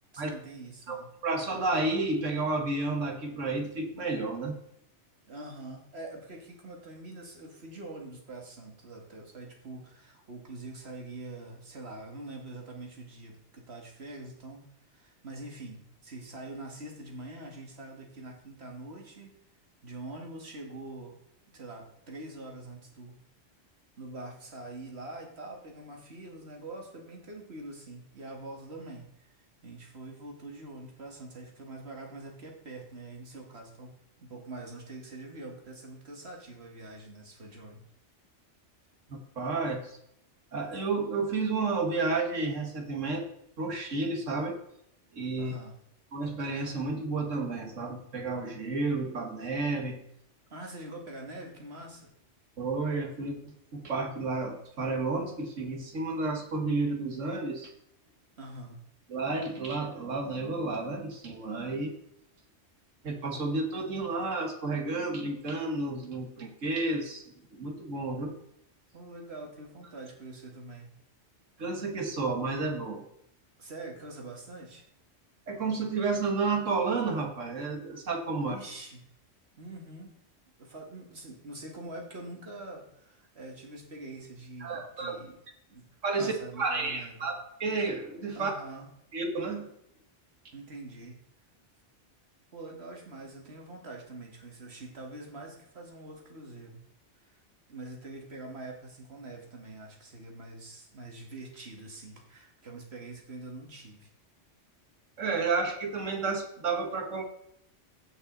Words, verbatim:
Mas Entendi isso. pra só daí pegar um avião daqui pra aí, fica melhor, né? Aham. É, é porque aqui, como eu tô em Minas, eu fui de ônibus pra Santos até. Eu saí, tipo, o cruzeiro sairia, sei lá, eu não lembro exatamente o dia, porque eu tava de férias, então. Mas enfim, se saiu na sexta de manhã, a gente saiu daqui na quinta à noite de ônibus, chegou, sei lá, três horas antes do, do barco sair lá e tal, pegar uma fila, os negócios, foi bem tranquilo assim. E a volta também. A gente foi e voltou de ônibus pra Santos, aí fica mais barato, mas é porque é perto, né? Aí no seu caso, então, um pouco mais longe teria que ser de avião, porque deve ser muito cansativa a viagem, né? Se for de ônibus. Rapaz, ah, eu, eu fiz uma viagem recentemente pro Chile, sabe? E Aham. foi uma experiência muito boa também, sabe? Pegar o gelo, ir pra neve. Ah, você chegou a pegar neve? Que massa! Foi, eu fui pro parque lá, dos Farellones, que fica em cima das Cordilheiras dos Andes. Aham. Lá, lá, lá neva lá, lá em cima. Aí a gente passou o dia todinho lá, escorregando, brincando nos, nos brinquedos. Muito bom, viu? Pô, legal, tenho vontade de conhecer também. Cansa que só, mas é bom. Sério, cansa bastante? É como se eu estivesse andando atolando, rapaz. É, sabe como é? Ixi. Uhum. Eu falo, assim, não sei como é porque eu nunca é, tive experiência de, de, de Parecia passar com neve na areia, neve. sabe? Porque, de fato, Aham, é tempo, né? entendi. Pô, legal demais. Eu tenho vontade também de conhecer o Chile, talvez mais do que fazer um outro cruzeiro. Mas eu teria que pegar uma época assim com neve também. Acho que seria mais, mais divertido, assim. Que é uma experiência que eu ainda não tive. É, eu acho que também dá- dava para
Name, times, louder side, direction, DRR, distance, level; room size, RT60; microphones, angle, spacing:
voice 1, 0.1-1.1 5.3-19.3 19.8-21.2 21.5-23.2 24.0-29.3 29.6-33.9 34.2-37.8 45.4-45.8 50.5-52.1 58.4-58.8 68.9-70.9 73.6-74.9 78.4-79.0 79.6-80.1 80.6-85.4 85.7-85.9 86.2-87.3 88.4-88.9 90.5-91.2 92.5-96.8 97.2-97.3 97.7-104.1, right 2 dB, 60° right, 1 dB, 2.2 m, -44 dB
voice 2, 1.2-4.6 39.1-40.0 40.5-43.3 43.6-44.6 45.1-45.5 46.1-50.0 52.6-57.7 59.1-61.9 63.0-68.3 71.6-73.0 75.5-78.6 84.6-85.2 86.0-87.3 87.6-88.5 89.1-89.7 105.2-107.2, right 3 dB, 85° right, 3 dB, 2.0 m, -31 dB
16.0 x 5.6 x 4.0 m, 0.75 s
omnidirectional pair, 1.3 m